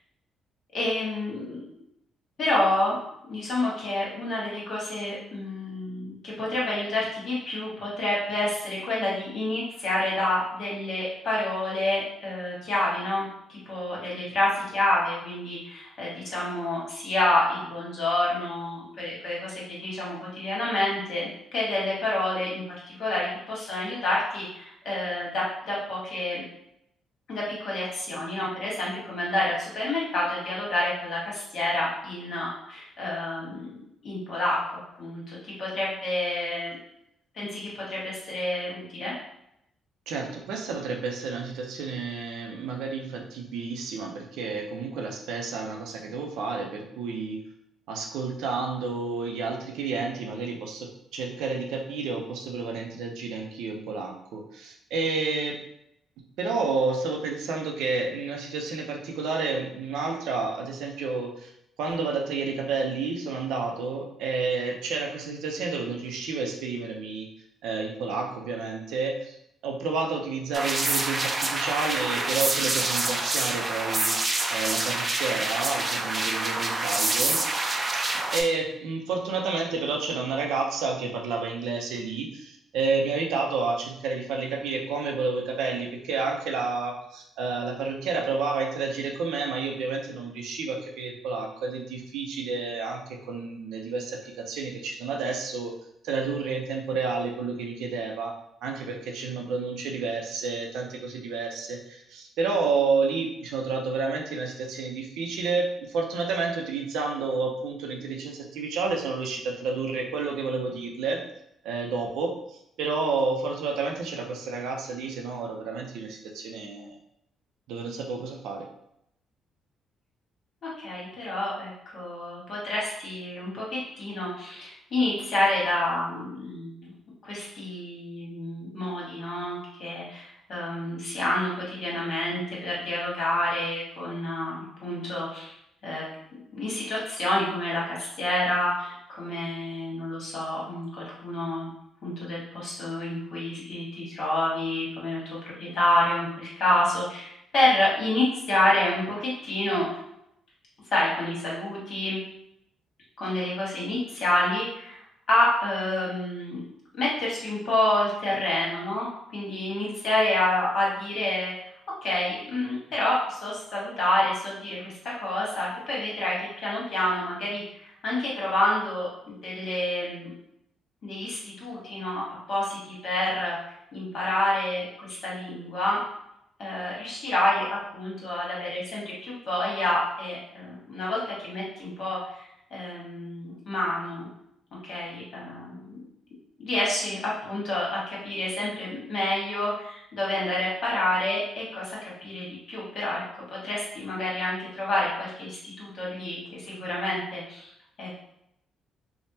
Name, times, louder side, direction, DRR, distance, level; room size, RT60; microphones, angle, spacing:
voice 1, 0.7-1.6 2.4-3.0 3.3-26.4 27.3-33.8 34.0-36.8 37.3-39.1 120.6-126.9 127.2-134.5 134.8-135.5 135.8-136.1 136.5-141.7 142.0-149.8 150.9-152.2 153.2-156.6 156.9-161.5 162.0-170.3 171.0-173.6 173.9-176.0 176.6-184.3 184.8-185.9 186.6-197.7 198.0-198.2, left 1 dB, 60° left, -5 dB, 1.3 m, -28 dB
voice 2, 40.1-47.4 47.9-55.6 56.4-61.5 61.8-67.3 67.6-69.4 69.6-77.4 77.9-78.0 78.3-95.7 96.0-111.3 111.6-117.0 117.7-118.7, right 4 dB, 90° right, 2 dB, 0.5 m, -30 dB
sound 1, 70.5-78.4, right 2 dB, 25° right, 0.4 m, -27 dB
3.4 x 2.1 x 2.7 m, 0.78 s
cardioid pair, 90°, 0 cm